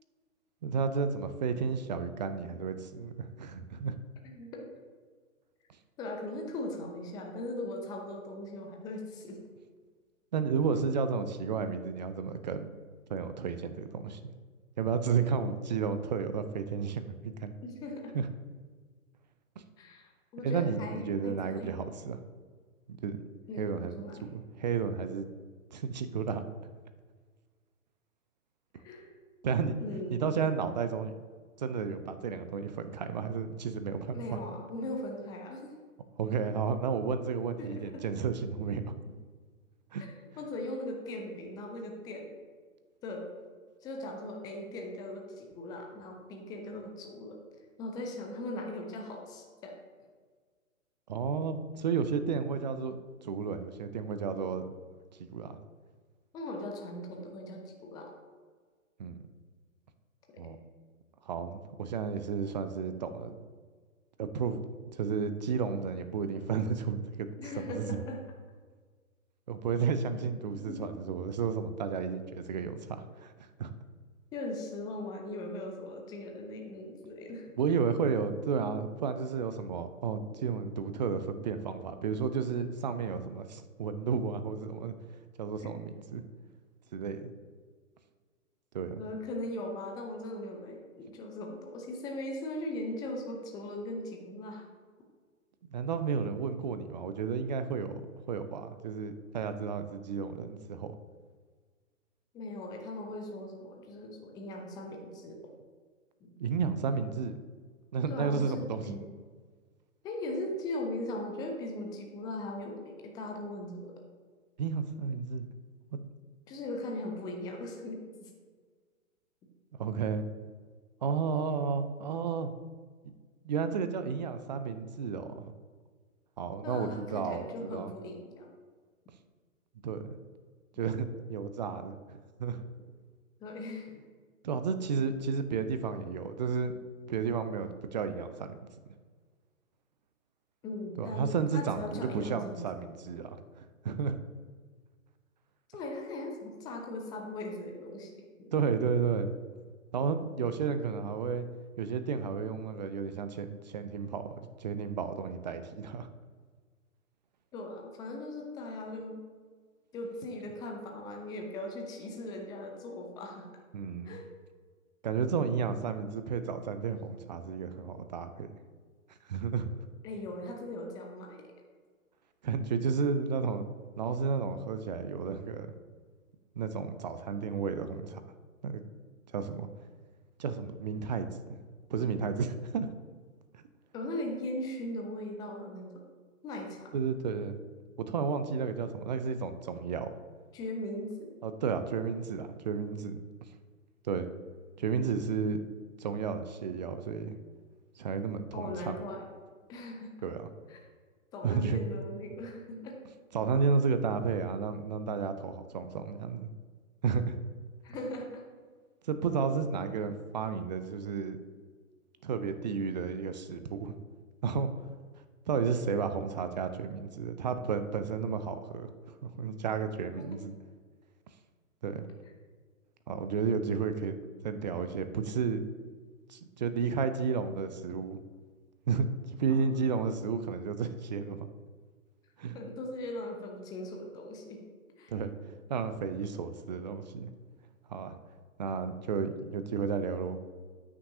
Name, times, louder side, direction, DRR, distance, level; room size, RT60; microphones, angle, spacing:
voice 1, 0.6-4.0 10.3-12.7 13.1-14.3 14.8-17.6 18.1-18.2 19.6-19.7 20.4-22.2 22.9-23.2 23.6-23.9 24.3-25.3 25.7-26.4 29.4-29.8 30.1-31.1 31.6-34.4 36.2-39.0 39.9-40.1 51.1-54.7 55.2-55.6 59.0-59.2 60.4-60.6 61.3-63.4 64.2-64.6 64.9-67.3 67.6-68.0 69.5-73.3 73.6-73.7 77.6-84.9 85.4-86.2 86.9-87.3 88.7-89.0 95.7-98.0 98.3-101.0 106.4-107.4 107.9-109.0 114.6-115.5 115.9-116.0 119.8-120.2 121.0-122.5 123.0-123.1 123.4-125.5 126.4-127.9 129.8-130.2 130.8-132.6 134.4-136.7 137.1-138.6 141.0-144.2 148.5-149.3 149.9-151.5 151.8-154.3 154.6-156.1 163.7-164.2 165.0-168.5 169.3-169.7 172.4-173.7 174.0-175.7 176.6-178.2 178.6-178.8 179.3-179.7 180.4-181.3 181.9-182.9 186.9-187.6 188.1-190.1 191.4-193.2 194.1-194.3 194.8-195.7 196.0-197.4 198.0-199.0 200.2-200.5 201.4-201.8 203.3-206.5 207.0-207.4 209.0-211.4 212.2-214.0 214.4-214.7 215.5-218.9 219.2-220.5 221.8-222.1 223.1-225.7 226.3-228.2 228.9-229.1 229.4-231.5 232.4-232.6 235.1-235.3 235.7-237.3 237.9-238.1 238.6-240.4, right 6 dB, 35° right, 10 dB, 0.5 m, -32 dB
voice 2, 4.2-4.6 6.0-9.4 17.6-18.1 19.8-21.8 23.5-24.2 28.8-29.1 29.8-30.3 34.1-35.7 37.6-38.0 40.0-40.1 40.4-42.3 43.0-43.2 43.8-47.4 47.8-49.8 56.3-58.1 60.3-60.4 67.4-68.2 70.7-70.9 74.3-77.5 78.6-78.7 89.0-94.6 102.3-105.4 106.2-106.4 108.1-109.1 110.0-114.0 116.5-118.3 126.6-128.5 133.4-134.0 140.6-142.7 145.7-148.1 148.4-148.5 157.5-159.2 159.9-163.5 164.0-164.3 170.0-171.4 183.9-186.0 186.4-186.9 190.5-191.3 198.5-199.3 199.7-200.1 200.7-200.8 201.3-203.0 207.8-208.4 220.2-220.4 222.2-222.3 229.5-229.6 230.0-230.1 232.5-234.6 235.0-235.1, left 1 dB, 10° left, 1 dB, 0.7 m, -39 dB
13.5 x 6.2 x 2.8 m, 1.5 s
figure-of-eight pair, 120°, 41 cm